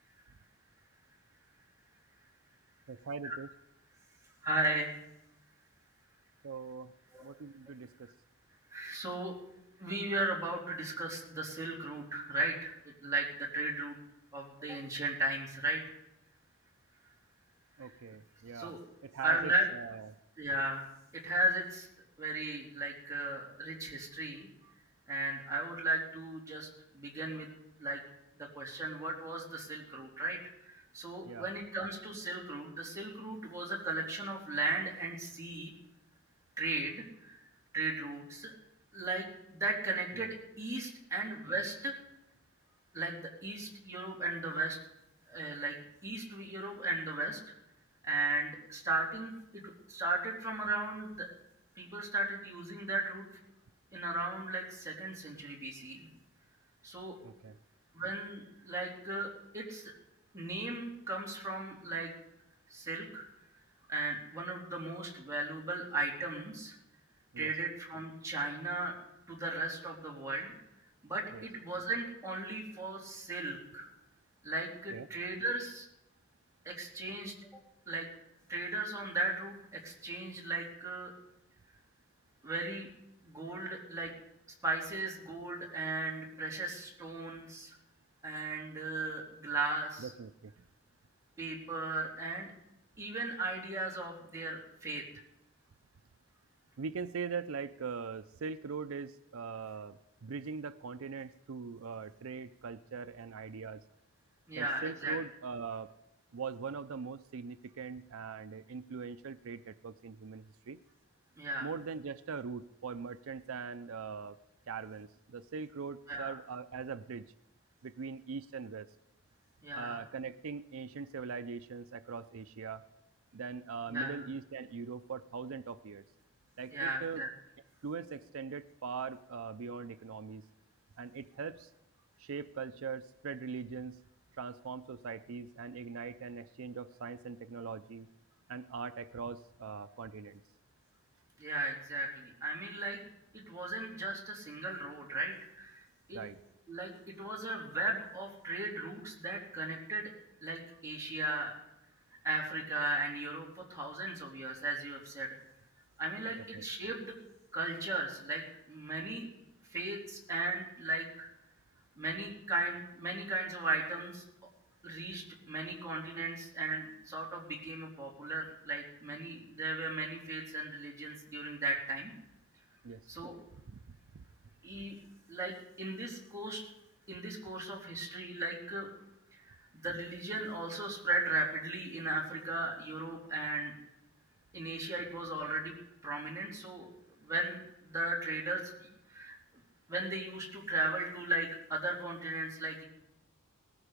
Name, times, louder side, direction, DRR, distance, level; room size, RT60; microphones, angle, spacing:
voice 1, 2.9-3.5 6.4-6.9 7.2-8.1 17.8-20.1 31.2-31.5 40.1-40.3 57.2-57.6 67.3-67.5 71.3-71.4 74.9-75.1 90.0-90.5 96.8-103.8 104.5-105.9 106.3-110.8 111.6-114.4 114.7-117.3 117.8-118.9 119.7-122.8 123.3-126.0 126.6-127.2 127.8-130.4 131.0-131.7 132.2-134.0 134.4-138.1 138.5-140.4 146.1-146.4 156.5-156.6 172.8-173.0 173.7-173.8 174.1-174.3, right 5 dB, 80° right, 12 dB, 0.5 m, -41 dB
voice 2, 4.4-4.9 7.1-7.3 8.7-9.4 9.8-14.0 14.3-16.0 17.8-17.9 18.5-18.8 19.2-19.7 20.4-21.9 22.2-24.5 25.1-26.7 26.9-27.5 27.8-28.0 28.4-35.7 36.6-37.4 37.7-38.5 38.9-42.0 42.9-44.8 45.3-45.8 46.0-47.6 48.0-51.3 51.8-53.3 53.9-56.1 56.8-57.2 57.9-59.9 60.3-62.1 62.7-63.2 63.9-66.8 67.4-68.9 69.3-70.5 71.0-73.9 74.4-75.9 76.6-77.5 77.9-78.1 78.5-81.1 82.4-82.9 83.2-84.1 84.6-87.8 88.2-90.1 91.4-92.5 93.0-95.0 104.5-105.2 111.4-111.7 116.1-116.4 119.6-120.0 123.9-124.2 126.7-127.3 141.4-143.0 143.3-146.2 146.7-150.1 150.4-151.5 152.2-155.4 156.0-157.1 157.5-159.3 159.7-161.3 162.0-164.2 164.8-172.1 173.1-173.4 174.6-175.0 175.3-176.6 177.1-178.9 179.4-183.7 184.5-185.7 186.0-186.9 187.2-189.4 189.9-192.8, right 2 dB, 15° right, -3 dB, 3.5 m, -36 dB
19.0 x 14.5 x 5.1 m, 0.89 s
head